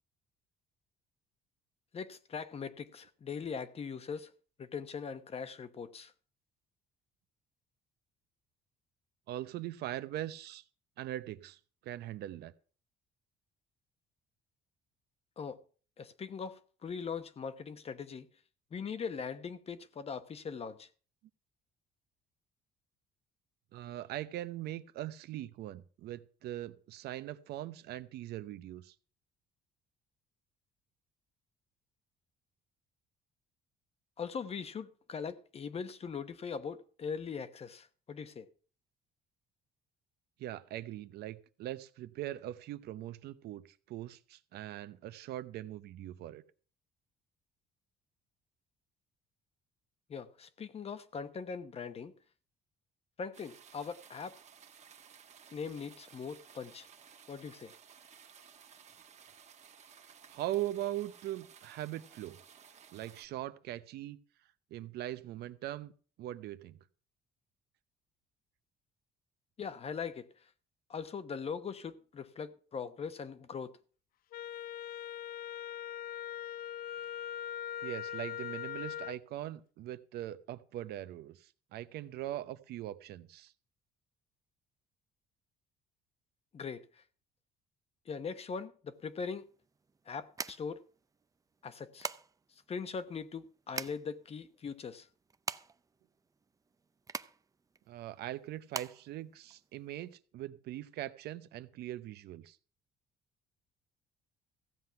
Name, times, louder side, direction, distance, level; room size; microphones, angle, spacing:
voice 1, 1.9-4.3 4.6-6.1 15.4-15.6 16.0-18.3 18.7-20.9 34.2-38.5 50.1-52.1 53.2-54.4 55.5-56.9 57.3-57.7 69.6-70.3 70.9-73.7 86.5-87.0 88.1-89.4 90.1-90.8 91.6-92.1 92.7-95.1, left 6 dB, 35° left, 1.0 m, -41 dB
voice 2, 9.3-10.6 11.0-12.5 23.7-28.9 40.4-43.6 43.9-46.4 60.3-62.4 62.9-64.2 64.7-65.9 66.2-66.8 77.8-83.5 97.9-102.6, right 13 dB, 75° right, 0.9 m, -41 dB
sound 1, 53.3-63.3, right 7 dB, 40° right, 1.4 m, -57 dB
Wind instrument woodwind instrument, 74.3-79.2, left 10 dB, 60° left, 0.5 m, -41 dB
sound 2, 88.9-100.1, right 5 dB, 20° right, 0.5 m, -45 dB
15.0 x 7.8 x 5.7 m
cardioid pair, 110°, 17 cm